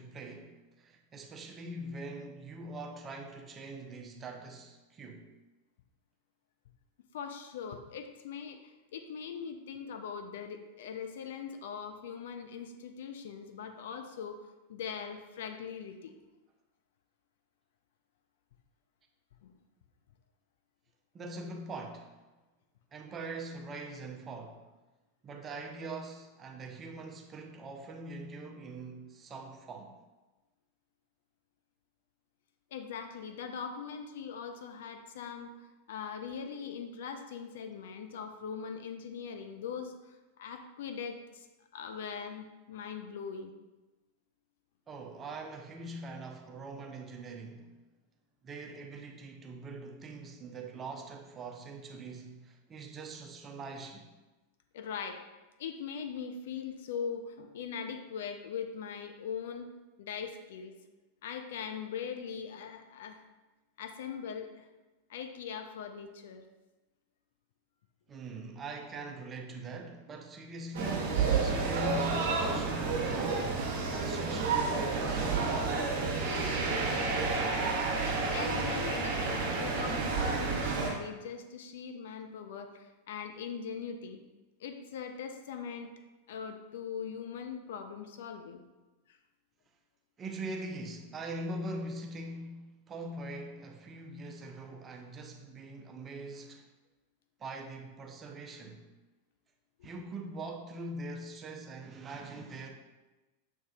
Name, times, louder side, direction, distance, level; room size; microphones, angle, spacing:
voice 1, 0.0-5.3 21.1-22.2 22.9-24.7 25.2-30.0 44.9-47.7 48.4-54.1 68.1-76.4 76.9-77.7 90.2-96.7 97.4-98.9 99.8-102.7, right 2 dB, 25° right, 0.5 m, -43 dB
voice 2, 7.1-14.4 14.7-16.2 19.4-19.5 32.7-41.5 41.7-43.5 54.7-55.2 55.6-59.7 60.0-60.8 61.2-63.2 63.8-64.7 65.1-66.4 78.3-84.2 84.6-85.9 86.3-88.6 89.1-89.2 99.8-99.9, left 6 dB, 55° left, 0.4 m, -41 dB
sound 1, 70.7-80.9, right 4 dB, 50° right, 1.0 m, -30 dB
6.3 x 3.4 x 2.3 m
figure-of-eight pair, 90°, 0 cm